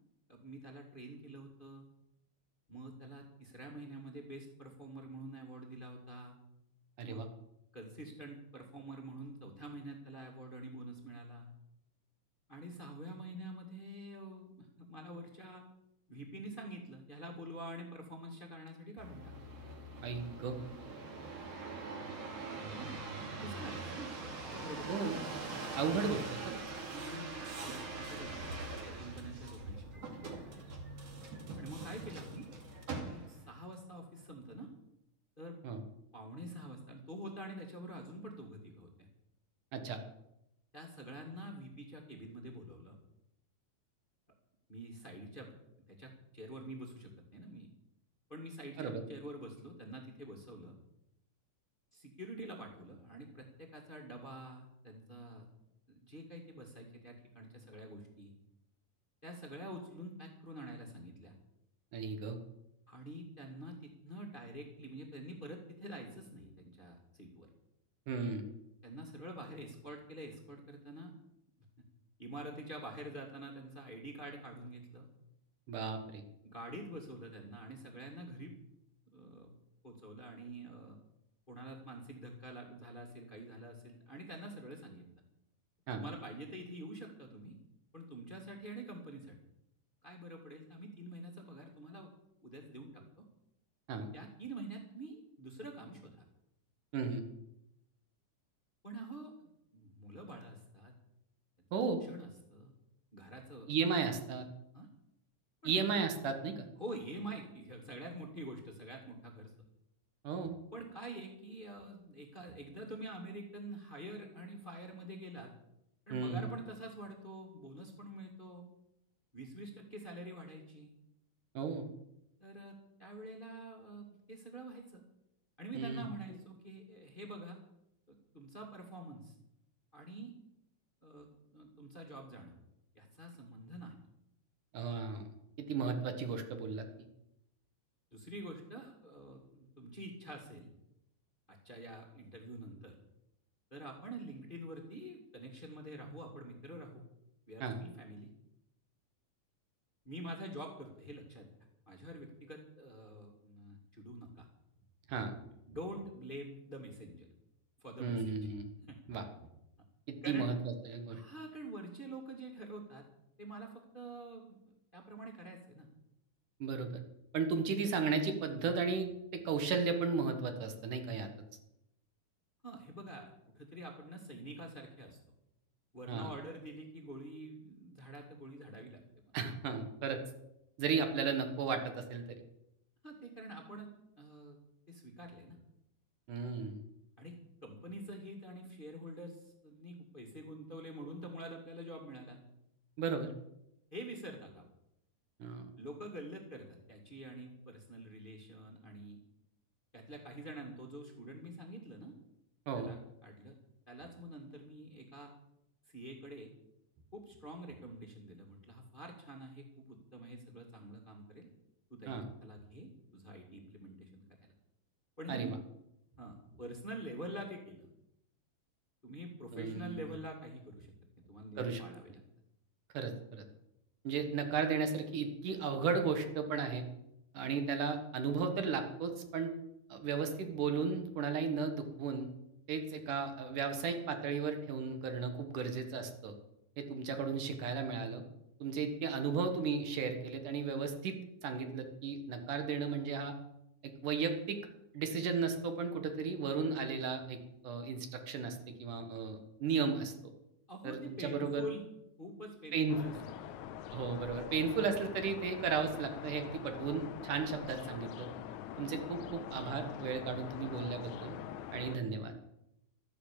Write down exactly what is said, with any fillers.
अ, मी त्याला ट्रेन केलं होतं. मग त्याला तिसऱ्या महिन्यामध्ये बेस्ट परफॉर्मर म्हणून अवॉर्ड दिला होता. अरे मग वाह! कन्सिस्टंट परफॉर्मर म्हणून चौथ्या महिन्यात त्याला अवॉर्ड आणि बोनस मिळाला. आणि सहाव्या महिन्यामध्ये अ, मला वरच्या व्ही-पीनी सांगितलं, "याला बोलवा आणि परफॉर्मन्सच्या कारणासाठी काढून टाका." आई गं! कसं करायचं? एवढं हो, अवघड गोष्ट आहे. कंपन्यांच्या लोकांशी बोलतो. आणि मग काय केलं आम्ही, सहा वाजता ऑफिस संपतं ना, तर हां. पावणे सहा वाजता तो होता आणि त्याच्याबरोबर अजून पण दोघं-तिघं होते. अच्छा. त्या सगळ्यांना व्ही-पीच्या केबिनमध्ये बोलावलं. अ, मी साइडच्या त्याच्या चेअरवर मी बसू शकत नाही ना मी. पण मी साइडच्या बरोबर. चेअरवर बसलो. त्यांना तिथे बसवलं. सिक्युरिटीला पाठवलं आणि प्रत्येकाचा डबा, त्यांचा जे काही ते बसायचे त्या ठिकाणच्या सगळ्या गोष्टी, त्या सगळ्या उचलून पॅक करून आणायला सांगितल्या. आई गं! आणि त्यांना तिथनं डायरेक्टली म्हणजे त्यांनी परत तिथे जायचंच नाही त्यांच्या सीटवर. हं. त्यांना सरळ बाहेर एस्कॉर्ट केलं. एस्कॉर्ट करताना इमारतीच्या बाहेर जाताना त्यांचं आयडी कार्ड काढून घेतलं. बापरे! गाडीत बसवलं त्यांना आणि सगळ्यांना घरी अ, पोहोचवलं आणि अ, कोणाला मानसिक धक्का लाग झाला असेल, काही झालं असेल आणि त्यांना सगळं सांगितलं. "तुम्हाला हां. पाहिजे तर इथे येऊ शकता तुम्ही, पण तुमच्यासाठी आणि कंपनीसाठी काय बरं पडेल, तर आम्ही तीन महिन्याचा पगार तुम्हाला उद्याच देऊन टाकतो. त्या हां. तीन महिन्यात तुम्ही दुसरं काम शोधा." हं, हं. पण अहो, मुलं-बाळं असतात, त्यांचं हो. शिक्षण असतं, घराचं ई-एम-आय असतात. हां, पण ई-एम-आय असतात नाही का? हो, ई-एम-आय सगळ्यात मोठी गोष्ट, सगळ्यात मोठा खर्च. हो. पण काय आहे, की अ, एका एकदा तुम्ही अमेरिकन हायर आणि फायरमध्ये गेलात, तर पगार पण हं. तसाच वाढतो, बोनस पण मिळतो. वीस वीस टक्के सॅलरी वाढायची. हो. तर अ, त्यावेळेला अ, हे सगळं व्हायचं. आणि मी त्यांना हं. म्हणायचो, की "हे बघा, अ, तुमचा परफॉर्मन्स आणि अ, अ, तुमचा जॉब जाणं याचा संबंध नाही." हां, किती महत्त्वाची गोष्ट बोललात ती. दुसरी गोष्ट अ, तुमची इच्छा असेल, आजच्या या इंटरव्ह्यूनंतर, तर आपण LinkedInवरती कनेक्शनमध्ये राहू, आपण मित्र राहू. वी आर हां. Still family. मी माझा जॉब करतोय हे लक्षात घ्या. माझ्यावर व्यक्तिगत अ, अ, चिडू नका. हां. Don't blame the messenger for the message. हं, वाह! हां, किती कारण महत्त्वाच्या या गोष्टी. हां, कारण वरचे लोकं जे ठरवतात, ते मला फक्त अ, त्याप्रमाणे करायचंय ना. बरोबर. पण तुमची ती सांगण्याची पद्धत आणि ते कौशल्य पण महत्त्वाचं असतं नाही का यातच? हां, हे बघा कुठेतरी आपण ना सैनिकासारखे असतो. वरनं हां. ऑर्डर दिली की गोळी झाडा तर गोळी झाडावी लागते मग. खरंच. जरी आपल्याला नको वाटत असेल तरी. हां, ते कारण आपण अ, ते स्वीकारलंय ना. हं. आणि कंपनीचं हित आणि शेअर होल्डर्सनी पैसे गुंतवले म्हणून तर मुळात आपल्याला जॉब मिळाला. बरोबर. हे विसरता कामा हां. लोकं गल्लत करतात त्याची आणि पर्सनल रिलेशन आणि त्यातल्या काही जणांना तो जो स्टुडंट मी सांगितलं ना, त्याला हो. काढलं. त्यालाच मग नंतर मी एका सी-एकडे खूप स्ट्राँग रिकमेंडेशन दिलं. म्हटलं, "हा फार छान आहे, खूप उत्तम आहे, सगळं चांगलं काम करेल. तू त्याची हां. त्याला घे, तुझं आयटी इम्प्लिमेंटेशन करायला." पण हे अरे मी वाह! हां, पर्सनल लेव्हलला ते केलं. तुम्ही प्रोफेशनल हं. लेव्हलला काही करू शकत नाही. तुम्हाला करू नियम शकत पाळावे नाही. लागतात. खरंच, खरंच. म्हणजे नकार देण्यासारखी इतकी अवघड गोष्ट पण आहे आणि त्याला अनुभव तर लागतोच, पण अ, व्यवस्थित बोलून कोणालाही न दुखवून तेच एका अ, व्यावसायिक पातळीवर ठेवून करणं खूप गरजेचं असतं. हे तुमच्याकडून शिकायला मिळालं. तुमचे इतके अनुभव तुम्ही शेअर केलेत आणि व्यवस्थित सांगितलत, की नकार देणं म्हणजे हा एक वैयक्तिक डिसिजन नसतो, पण कुठेतरी वरून आलेला एक अ, इन्स्ट्रक्शन असते किंवा अ, नियम असतो. अहो, तर ते तुमच्याबरोबर पेनफुल, खूपच पेनफुल पेनफुल असतो. हो, बरोबर. पेनफुल असलं तरी ते करावंच लागतं हे अगदी पटवून छान शब्दात सांगितलत. तुमचे खूप खूप आभार वेळ काढून तुम्ही बोलल्याबद्दल आणि धन्यवाद.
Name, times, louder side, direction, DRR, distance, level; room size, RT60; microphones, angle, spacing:
voice 1, 0.3-1.8 2.7-6.4 7.0-7.2 7.7-11.5 12.5-15.6 16.1-19.3 22.7-23.0 23.4-24.9 26.9-27.3 27.6-28.5 28.9-30.6 31.6-32.5 33.0-34.7 35.4-35.6 36.1-39.1 40.7-43.0 44.7-45.5 45.9-47.7 48.3-50.8 51.9-55.4 55.9-58.3 59.2-61.4 62.9-67.5 68.8-71.1 72.2-75.1 76.4-78.6 79.1-79.5 79.8-81.0 81.5-85.0 86.0-87.6 87.9-89.4 90.0-92.1 92.4-93.3 94.1-96.2 98.8-100.9 102.0-102.7 103.1-103.7 104.7-104.9 105.6-105.7 106.8-109.5 110.7-115.5 116.1-118.7 119.3-120.9 122.4-122.7 123.0-125.0 125.6-127.6 128.1-129.4 129.9-130.3 131.0-131.3 131.5-132.5 132.9-133.9 138.1-140.7 141.5-142.9 143.7-147.0 147.5-148.3 150.0-151.5 151.9-154.5 155.7-157.3 157.8-158.3 158.8-159.0 160.2-160.5 161.1-163.0 163.4-165.9 172.6-175.2 175.9-179.0 183.0-183.9 184.2-184.6 184.9-185.6 187.2-192.4 193.9-194.6 195.8-199.2 199.9-202.2 202.7-203.5 203.9-205.3 205.9-206.5 207.1-211.5 211.9-214.5 215.2-215.6 216.2-217.9 219.0-220.9 221.3-222.2 250.7-251.8 252.2-253.5, right 1 dB, 20° left, 0 dB, 2.0 m, -47 dB
sound 1, 19.0-33.5 34.1-34.6, right 3 dB, 50° right, 3.4 m, -43 dB
voice 2, 20.0-20.6 24.9-25.1 25.8-26.6 35.6-35.8 39.7-40.0 48.8-49.0 61.9-62.4 68.1-68.5 75.7-76.2 85.9-86.0 93.9-94.1 96.9-97.2 101.7-102.0 103.7-104.5 105.6-106.7 110.2-110.5 116.1-116.5 121.5-121.9 125.7-126.1 134.7-135.3 135.6-136.9 147.6-147.8 155.1-155.3 158.0-158.7 159.1-159.2 160.1-160.5 160.9-161.2 166.6-167.0 167.3-171.3 176.1-176.3 179.3-180.2 180.8-182.4 186.3-186.8 193.0-193.3 195.4-195.7 202.7-202.9 212.1-212.2 215.3-215.5 219.5-220.2 221.6-221.8 222.9-223.4 224.0-226.8 227.3-229.5 229.9-232.3 232.7-236.3 236.8-238.2 238.6-241.2 241.4-243.3 243.8-244.6 244.9-247.4 247.6-250.1 250.8-251.6 252.7-253.0 253.9-258.3 258.8-261.3 261.7-262.4, right 5 dB, 75° right, 7 dB, 3.1 m, -35 dB
sound 2, 252.9-262.0, left 11 dB, 75° left, 2.0 m, -45 dB
13.5 x 10.0 x 8.7 m, 0.83 s
omnidirectional pair, 3.7 m